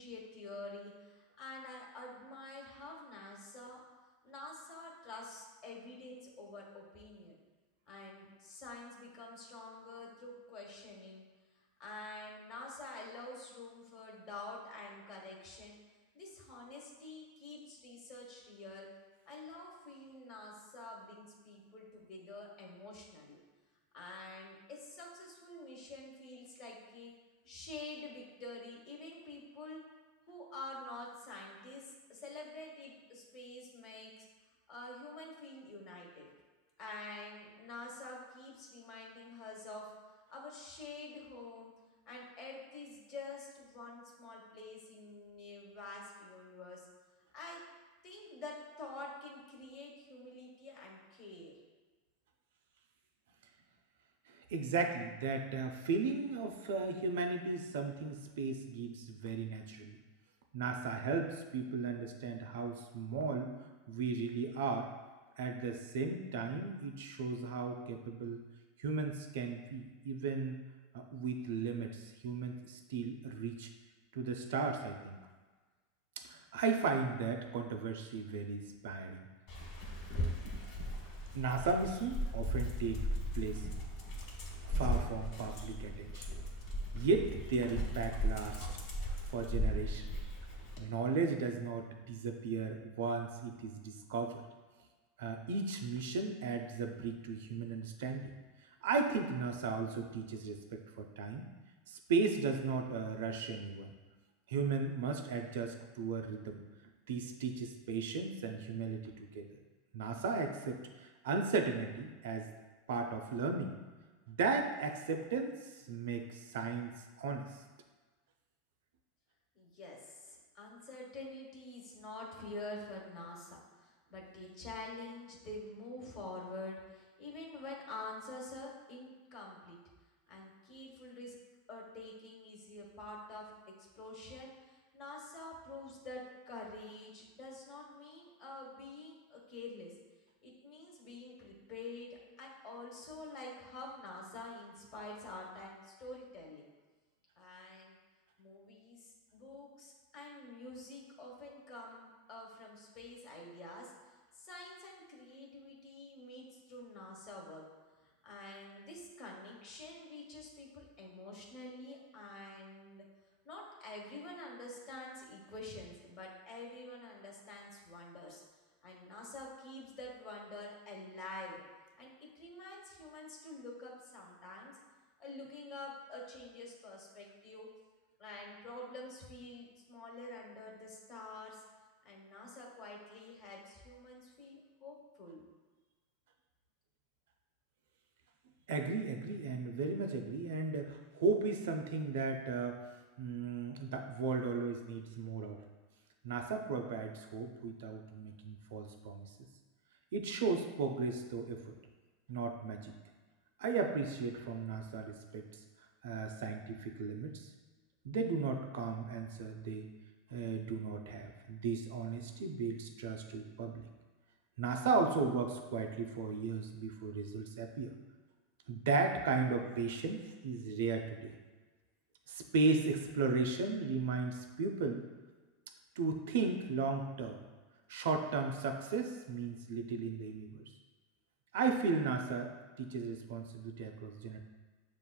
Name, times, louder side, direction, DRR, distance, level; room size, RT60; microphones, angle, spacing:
voice 1, 0.0-3.8 4.2-7.4 7.9-11.3 11.8-15.8 16.1-18.9 19.3-23.4 23.9-27.1 27.5-29.8 30.3-34.3 34.7-36.3 36.8-39.9 40.3-41.7 42.1-46.9 47.3-47.6 48.0-51.5 119.5-129.8 130.3-131.3 131.7-133.5 133.8-139.9 140.4-146.6 147.4-147.9 148.4-157.6 158.2-163.0 163.4-168.4 168.8-171.6 172.0-174.7 175.2-177.7 178.2-181.6 182.0-185.5, left 2 dB, 35° left, -2 dB, 1.0 m, -48 dB
voice 2, 54.3-60.0 60.5-63.5 63.9-64.9 65.4-68.4 68.8-70.6 70.9-73.7 74.1-75.2 76.2-79.3 81.3-83.0 83.3-83.7 84.6-86.3 86.9-88.7 89.3-90.1 90.8-94.4 95.2-98.3 98.8-101.4 101.9-103.9 104.5-106.6 107.1-109.5 109.9-112.5 112.9-113.8 114.3-116.9 117.2-117.5 188.7-192.8 193.2-195.6 196.2-199.3 200.1-201.7 202.3-202.9 203.6-205.5 206.0-207.5 208.0-209.9 210.3-213.8 214.6-217.9 218.7-221.4 222.3-225.0 226.0-227.5 227.9-230.7 231.5-232.5 232.8-234.4, right 4 dB, 80° right, 5 dB, 0.4 m, -36 dB
Dog, 79.5-90.8, equal, 55° left, 1.0 m, -37 dB
7.0 x 2.4 x 2.2 m, 1.3 s
supercardioid pair, 145°, 0 cm